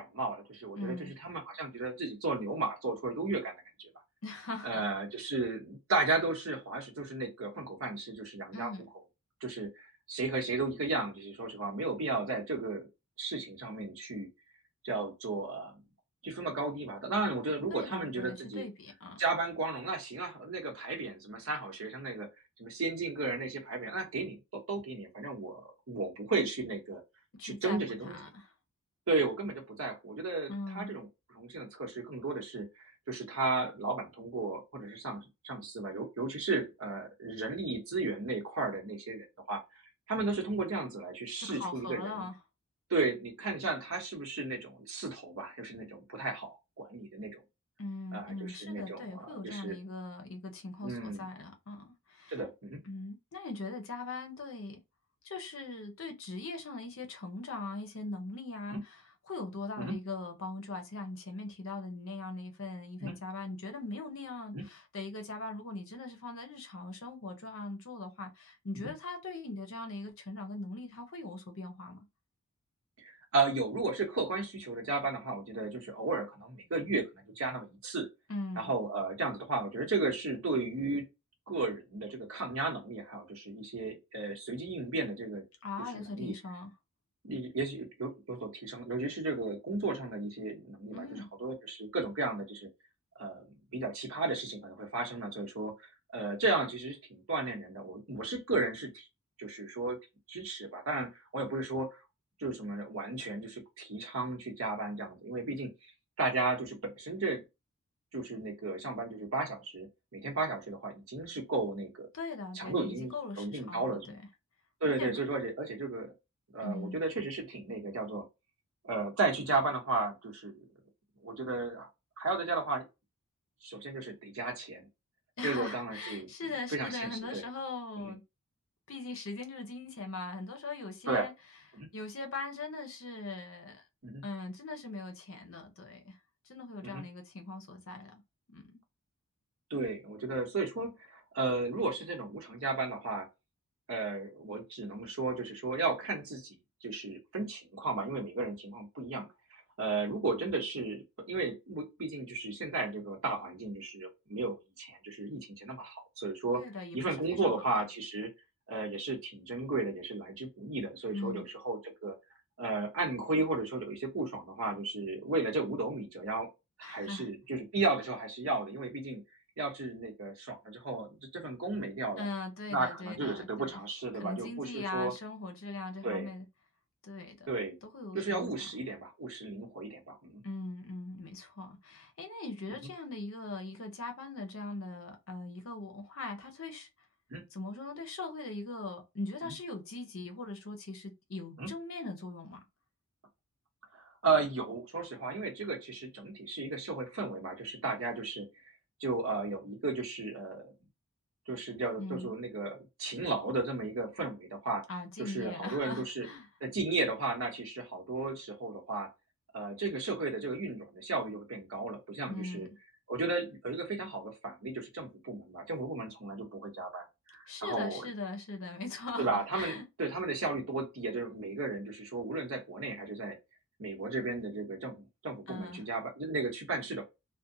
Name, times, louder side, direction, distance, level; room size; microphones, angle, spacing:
voice 1, 0.0-3.5 3.8-3.9 4.6-8.7 9.4-12.9 13.2-14.3 14.8-15.8 16.2-18.6 19.2-22.3 22.6-27.0 27.4-28.2 29.1-31.1 31.3-32.7 33.1-39.6 40.1-42.3 42.9-47.4 48.1-49.0 49.4-49.8 50.8-51.2 52.3-52.8 58.7-58.8 59.8-59.9 63.0-63.2 64.5-64.6 68.8-68.9 73.0-78.1 78.6-81.1 81.5-85.4 85.9-86.3 87.2-91.1 91.4-92.7 93.2-95.8 96.1-99.0 99.4-100.0 100.3-102.0 102.4-105.7 106.2-107.4 108.1-109.9 110.1-112.1 112.5-114.1 114.8-116.1 116.5-118.2 118.8-120.6 121.2-121.9 122.2-122.8 123.6-124.9 125.4-126.3 126.7-127.4 128.0-128.1 131.1-131.3 131.8-131.9 134.0-134.2 136.8-137.0 139.7-143.3 143.9-149.3 149.8-156.6 156.9-158.3 158.7-162.1 162.6-166.5 166.8-169.2 169.6-172.3 172.7-175.1 176.0-176.3 177.5-177.8 178.1-180.4 187.3-187.4 189.4-189.5 191.6-191.7 193.9-198.5 199.0-200.7 201.5-204.8 205.2-206.3 206.6-209.1 209.5-212.7 213.1-217.0 217.3-218.0 219.2-223.4 223.8-227.0, right 3 dB, 70° right, 0.9 m, -34 dB
voice 2, 0.8-1.1 4.2-4.9 8.5-8.8 17.7-19.2 27.4-28.5 30.5-30.9 41.4-42.4 47.8-52.3 52.9-54.8 55.2-72.1 78.3-78.7 85.6-86.7 90.9-91.3 112.1-114.0 114.8-115.2 116.6-117.0 125.4-128.2 128.9-131.3 131.7-133.8 134.2-136.2 136.4-138.2 138.5-138.8 156.6-157.6 161.1-161.5 166.8-167.3 172.2-173.8 174.1-176.5 177.0-177.5 177.8-178.8 180.4-186.9 187.5-192.6 202.0-202.3 204.9-206.5 212.3-212.7 217.5-219.9 225.5-225.8, left 3 dB, 65° left, 0.7 m, -41 dB
2.6 x 2.2 x 2.6 m
head